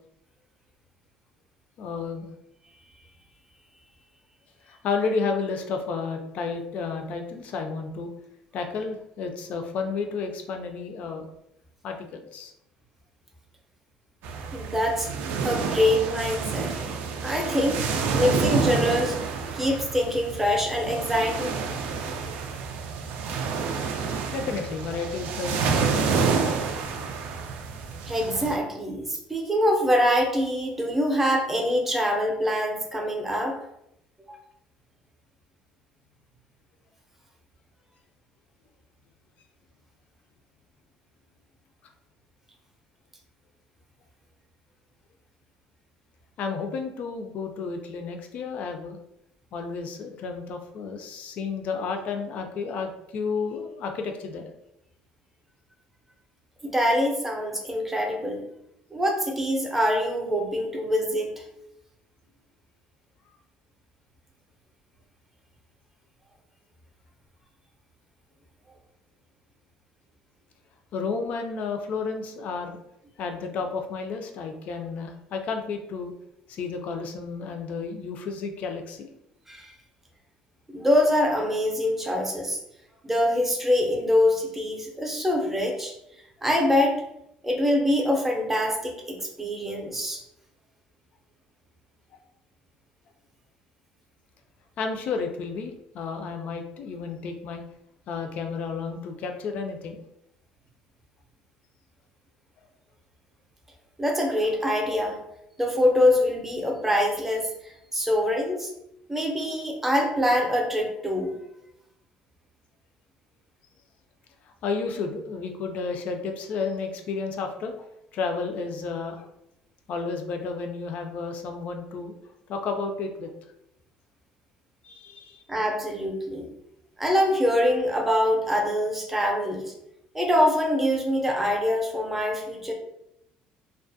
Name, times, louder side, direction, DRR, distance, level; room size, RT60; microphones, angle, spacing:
voice 1, 1.8-2.3 4.7-8.1 8.5-11.3 11.8-12.5 24.3-26.6 46.4-49.0 49.5-54.5 70.9-72.8 73.2-76.1 76.5-79.1 94.8-97.6 98.1-100.0 114.6-117.7 118.1-119.3 119.9-123.3 124.8-125.4, left 4 dB, 60° left, 5 dB, 0.4 m, -32 dB
sound 1, 14.2-28.6, right 5 dB, 80° right, 0.3 m, -29 dB
voice 2, 14.5-15.1 15.4-16.8 17.2-19.2 19.5-21.6 28.1-33.6 34.3-34.4 56.6-58.4 58.9-61.4 79.5-79.7 80.7-82.6 83.0-85.9 86.4-87.0 87.4-90.2 104.0-105.2 105.6-107.5 107.9-108.7 109.1-111.3 125.5-126.5 127.0-129.7 130.1-132.7, left 1 dB, 10° right, 0 dB, 0.6 m, -24 dB
2.3 x 2.1 x 2.6 m, 0.81 s
cardioid pair, 105°, 3 cm